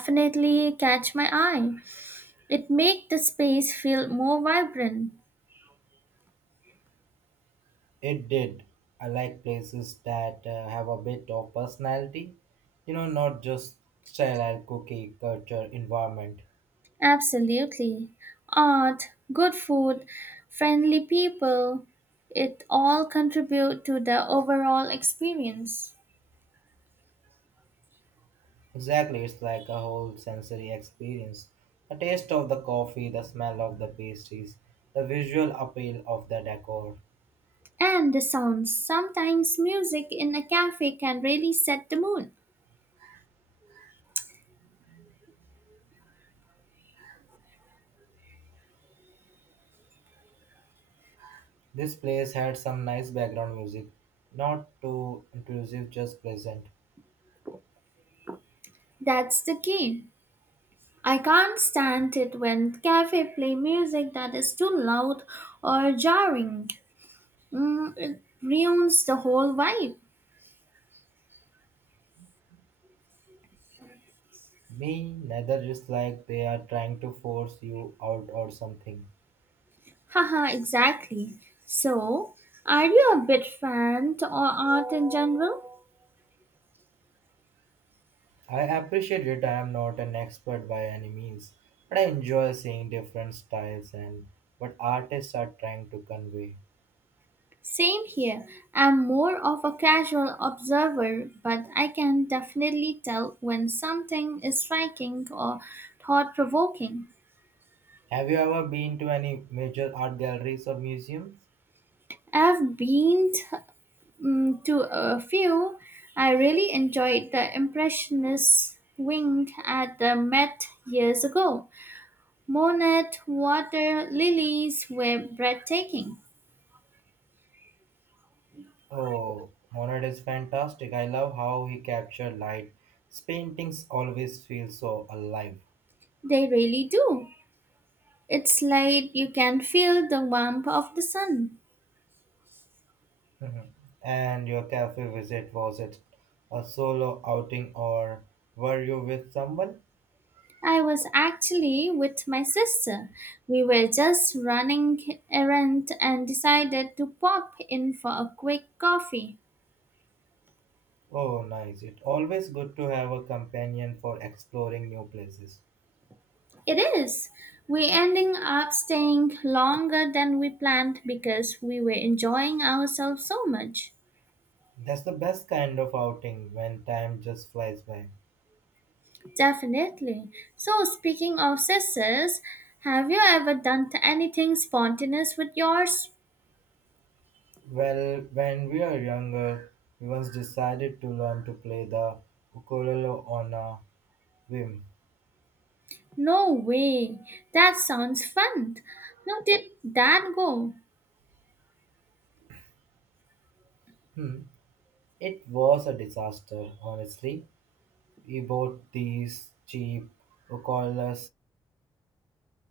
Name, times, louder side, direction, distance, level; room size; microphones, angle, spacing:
voice 1, 0.0-5.1 17.0-21.9 22.3-25.8 37.8-42.3 57.5-57.6 58.3-58.4 59.0-60.0 61.0-66.8 67.5-70.0 80.1-81.4 81.7-82.3 82.7-85.8 97.7-107.1 112.3-113.6 114.2-118.7 119.0-122.0 122.5-126.2 136.2-137.3 138.3-141.6 150.6-159.3 166.7-173.9 179.4-186.1 196.2-200.8, right 2 dB, 20° right, 0.5 m, -25 dB
voice 2, 8.0-8.6 9.0-12.4 12.9-13.7 14.1-16.4 28.7-31.5 31.9-34.5 34.9-37.0 43.0-43.2 43.8-43.9 44.9-45.0 47.0-47.2 51.2-51.4 51.7-53.9 54.3-56.7 72.2-72.3 74.7-79.1 88.5-91.5 91.9-94.3 94.6-96.6 108.1-111.4 128.9-132.7 133.1-135.6 143.4-146.0 146.5-148.2 148.6-149.8 150.5-150.6 161.1-165.6 174.8-178.1 187.6-189.7 190.0-192.2 192.5-193.8 194.5-194.9 199.2-199.3 202.5-202.6 204.2-204.4 205.2-207.5 208.2-210.1 210.5-211.3, right 9 dB, 90° right, 0.4 m, -31 dB
2.9 x 2.1 x 2.6 m
supercardioid pair, 45°, 11 cm